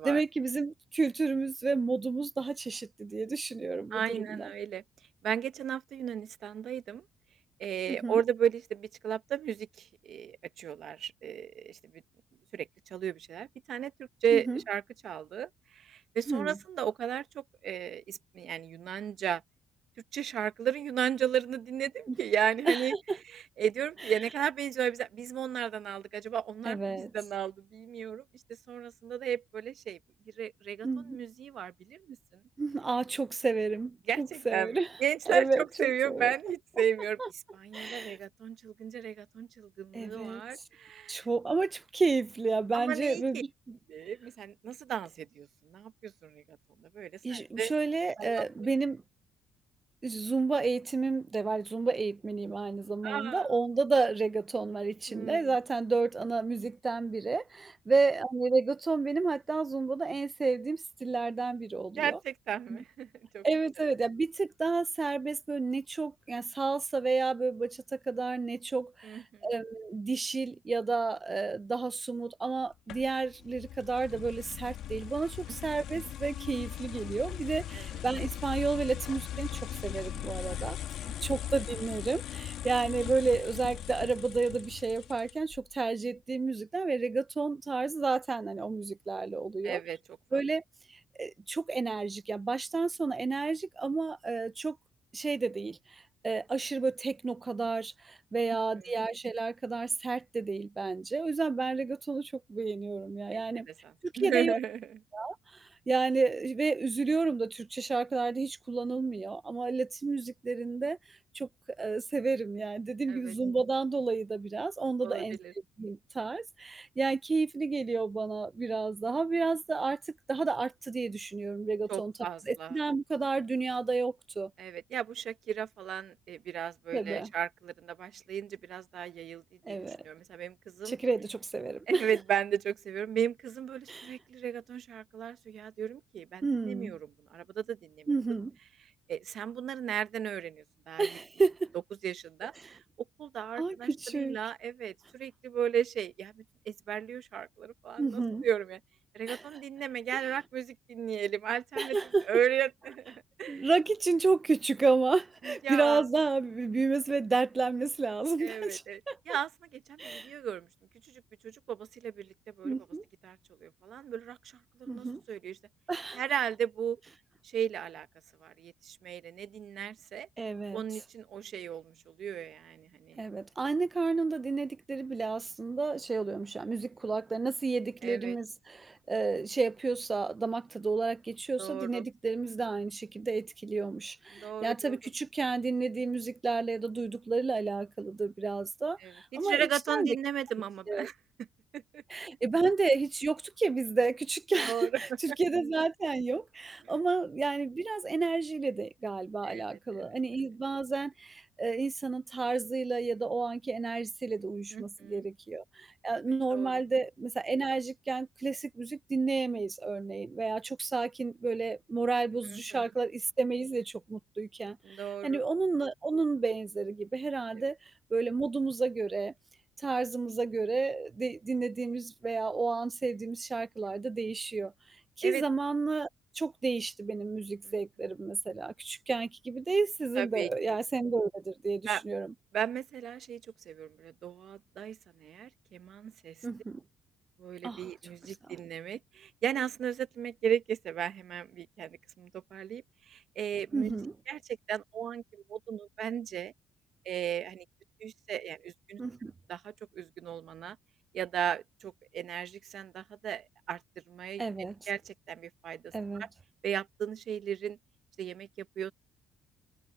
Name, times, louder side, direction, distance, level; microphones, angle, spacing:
voice 1, 0.0-4.5 7.9-8.2 14.3-14.6 16.3-16.6 22.1-22.2 22.7-23.2 26.7-27.1 30.8-31.2 32.6-34.9 35.3-36.3 36.8-36.9 37.2-37.3 37.7-38.2 39.9-40.4 41.1-43.8 47.2-49.0 50.0-62.2 62.7-62.8 63.4-80.8 81.2-89.8 90.3-90.6 90.9-94.8 95.1-103.7 104.0-104.6 105.1-111.0 111.3-111.5 111.8-115.4 115.8-120.0 120.3-122.1 122.5-124.5 126.9-127.3 129.6-130.0 130.8-132.1 133.9-134.1 136.4-137.0 138.1-138.5 141.0-141.7 142.6-142.7 143.6-144.4 148.0-148.5 149.3-149.5 151.8-152.3 153.5-159.2 160.0-160.3 162.6-163.0 164.9-165.2 165.9-166.2 170.4-170.9 173.2-190.2 190.9-191.1 192.1-217.8 218.1-219.3 219.8-224.7 225.2-226.1 226.3-232.3 236.4-236.8 237.6-237.8 243.7-244.1 249.0-249.3 254.4-254.8 255.9-256.3, right 4 dB, 20° right, 0.3 m, -31 dB
voice 2, 3.9-4.8 5.2-7.0 7.6-11.8 12.5-15.5 15.8-19.4 20.1-22.9 23.3-28.2 28.7-30.0 30.4-32.2 34.1-34.7 35.0-37.2 37.5-41.2 42.7-43.4 43.9-46.4 46.9-47.7 48.2-48.4 53.0-53.5 55.1-55.4 62.0-63.1 63.3-63.4 69.1-69.2 77.7-77.8 81.0-81.1 89.6-90.0 90.3-90.4 103.3-103.4 103.8-104.9 113.1-113.3 115.0-115.5 121.9-122.7 124.6-129.4 129.7-129.8 130.0-131.0 131.9-137.0 137.3-138.1 139.1-141.1 142.0-142.8 143.2-148.8 149.1-152.0 152.3-153.7 155.4-156.0 158.4-159.0 159.3-160.7 161.4-162.3 162.6-162.7 163.2-164.4 164.8-165.6 166.1-167.0 167.5-168.1 168.4-170.3 170.7-173.2 178.0-178.3 181.6-182.0 184.3-185.0 189.0-191.1 191.7-192.0 194.7-194.9 199.4-199.8 204.7-205.2 206.5-206.7 212.5-212.8 214.9-215.4 225.2-225.4 230.2-230.5 231.9-232.0 232.5-233.4 233.7-236.3 237.4-243.9 244.3-244.4 244.7-246.5 247.1-247.6 248.0-249.0 249.5-250.8 251.1-253.8 254.1-254.4 254.9-255.8 256.2-256.3 256.6-257.8 258.2-258.5 258.8-258.9, right 9 dB, 50° right, 0.8 m, -34 dB
sound 1, 72.9-85.6, left 11 dB, 65° left, 1.3 m, -39 dB
cardioid pair, 155°, 0 cm